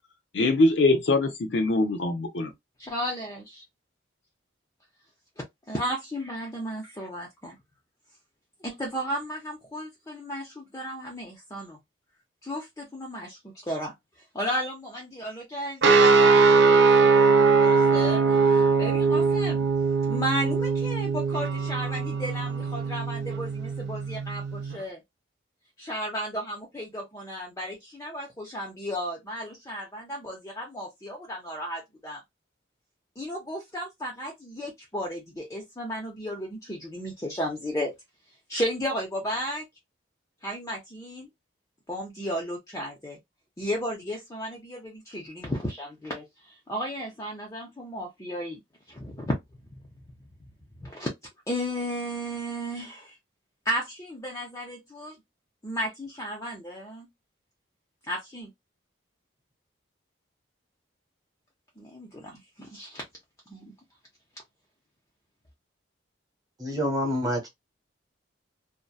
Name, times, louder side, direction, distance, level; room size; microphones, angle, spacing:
voice 1, 0.4-2.5, left 2 dB, 65° left, 0.6 m, -23 dB
voice 2, 2.8-3.6 5.7-7.5 8.6-11.8 12.4-13.9 14.3-17.1 17.6-19.7 20.1-25.0 25.8-32.2 33.2-37.9 38.5-39.7 40.4-41.3 41.9-43.2 43.6-48.6 48.9-49.4 50.8-51.1 51.5-53.2 53.6-55.2 55.6-57.1 58.1-58.5 61.8-63.0 63.5-63.7, equal, 15° left, 0.5 m, -34 dB
sound 1, 15.8-24.8, right 4 dB, 60° right, 0.5 m, -21 dB
voice 3, 66.6-67.5, equal, 20° right, 0.9 m, -27 dB
2.6 x 2.1 x 2.2 m
head